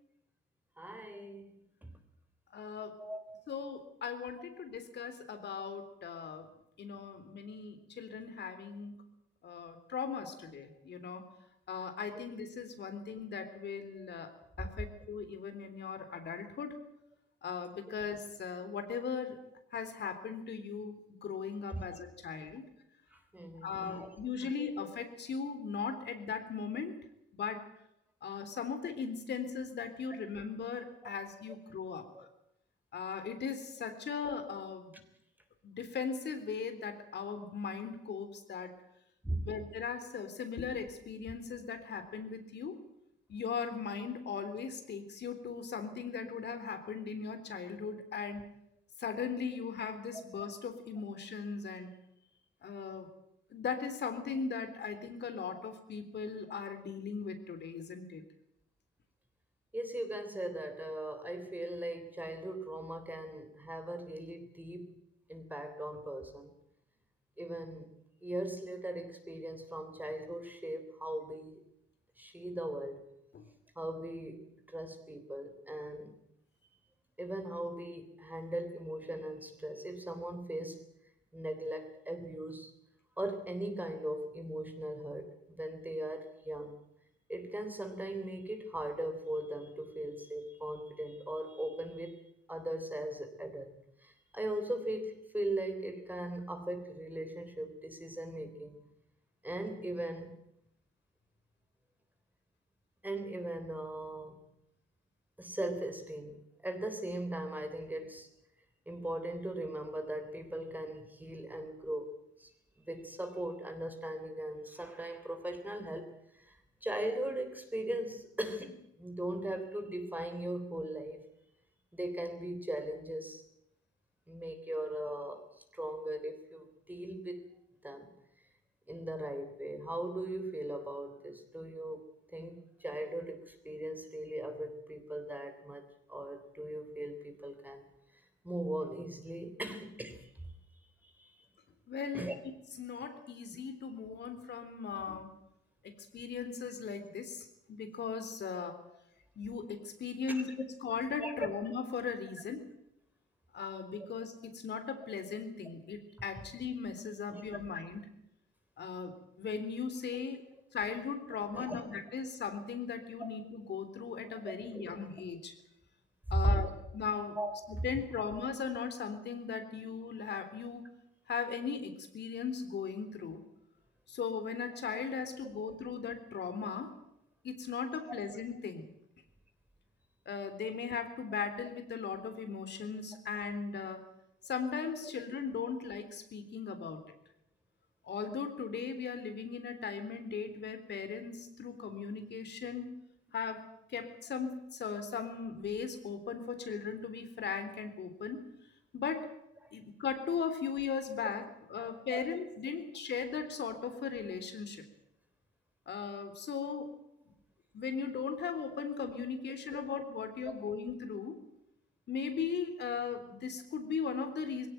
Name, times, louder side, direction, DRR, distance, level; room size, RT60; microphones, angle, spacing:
voice 1, 0.8-2.0 3.0-3.4 13.9-14.1 21.7-21.8 23.1-24.1 24.4-24.7 32.1-32.2 39.2-39.6 50.1-50.2 59.7-65.0 65.3-66.5 67.4-67.9 68.2-71.6 72.2-73.0 73.7-76.1 77.2-80.8 81.3-82.7 83.2-86.8 87.3-92.2 92.5-98.8 99.4-100.3 103.0-104.4 105.4-108.3 108.9-112.5 112.9-121.2 121.9-123.4 124.3-125.4 125.7-127.5 127.8-128.1 128.9-132.1 132.3-135.8 136.1-137.8 138.4-140.3 141.0-141.4 142.1-142.3 151.2-151.3 156.3-156.4 157.3-157.4 161.5-161.8 164.7-164.8 166.4-166.6 167.3-167.8 199.6-199.7 201.8-202.2, right 1 dB, 10° right, 6 dB, 3.4 m, -39 dB
voice 2, 2.5-3.0 3.5-6.5 6.8-9.0 9.4-11.2 11.7-14.3 14.6-16.8 17.4-19.4 19.7-22.6 23.6-27.0 27.3-27.7 28.2-32.3 32.9-34.9 35.6-38.7 39.4-42.8 43.3-48.4 49.0-51.9 52.6-53.1 53.5-58.2 73.3-73.4 141.9-142.3 142.8-145.3 145.8-148.8 149.4-152.7 153.5-158.0 158.8-165.5 166.3-167.4 167.8-170.8 171.3-173.4 174.1-176.9 177.4-178.9 180.3-184.0 184.5-187.0 188.0-193.0 193.3-198.4 198.9-199.3 199.7-204.8 205.9-207.0 207.7-211.4 212.1-214.7, left 6 dB, 60° left, 9 dB, 3.5 m, -38 dB
20.5 x 17.5 x 9.3 m, 0.79 s
cardioid pair, 90°, 20 cm